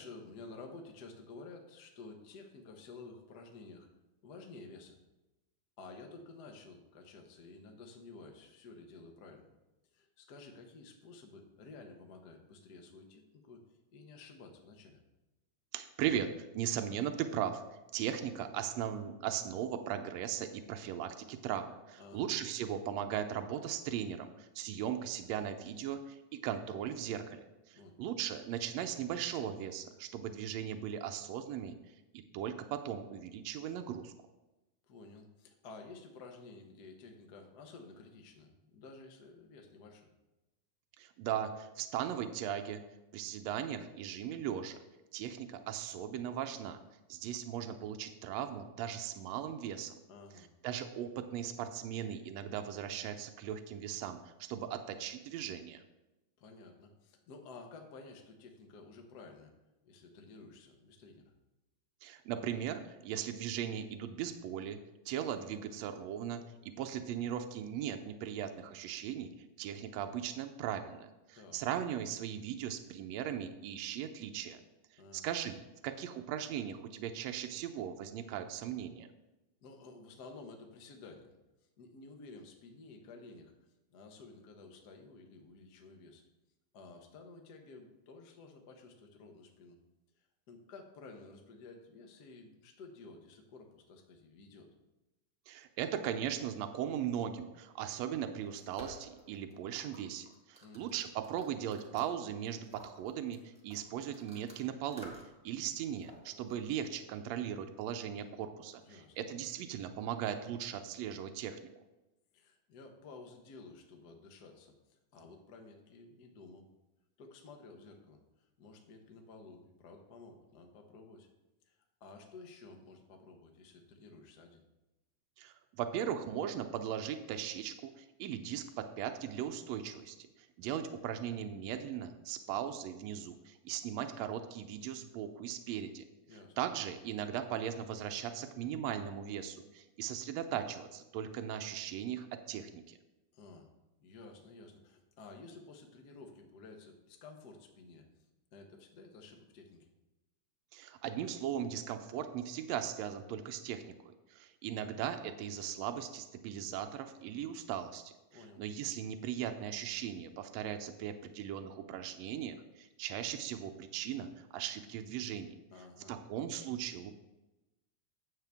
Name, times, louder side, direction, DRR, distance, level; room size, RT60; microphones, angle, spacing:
voice 1, 0.0-3.9 4.2-5.0 5.8-9.5 9.9-13.6 13.9-15.0 22.0-22.3 27.7-27.9 34.8-40.1 50.1-50.5 56.4-59.5 59.8-61.2 71.3-71.6 75.0-75.3 79.6-81.4 81.8-83.5 83.9-86.2 86.7-89.8 90.2-94.7 100.6-100.9 108.8-109.2 112.3-116.6 117.2-118.2 118.6-121.3 121.7-124.6 136.3-136.6 143.3-143.7 144.0-148.1 148.5-149.9 158.3-158.6 165.7-166.2, left 3 dB, 70° left, 3 dB, 0.9 m, -53 dB
voice 2, 15.7-31.8 32.1-34.1 41.0-42.8 43.1-44.8 45.1-46.8 47.1-50.0 50.6-55.8 62.0-74.6 75.1-79.1 95.5-105.2 105.4-111.6 125.4-130.3 130.6-136.1 136.6-143.0 150.7-165.6 166.1-167.1, right 9 dB, 75° right, 7 dB, 1.7 m, -38 dB
sound 1, 98.5-104.6 104.9-105.4 105.7-106.7, right 1 dB, 5° right, 0.5 m, -54 dB
9.4 x 7.4 x 3.5 m, 1.0 s
omnidirectional pair, 3.4 m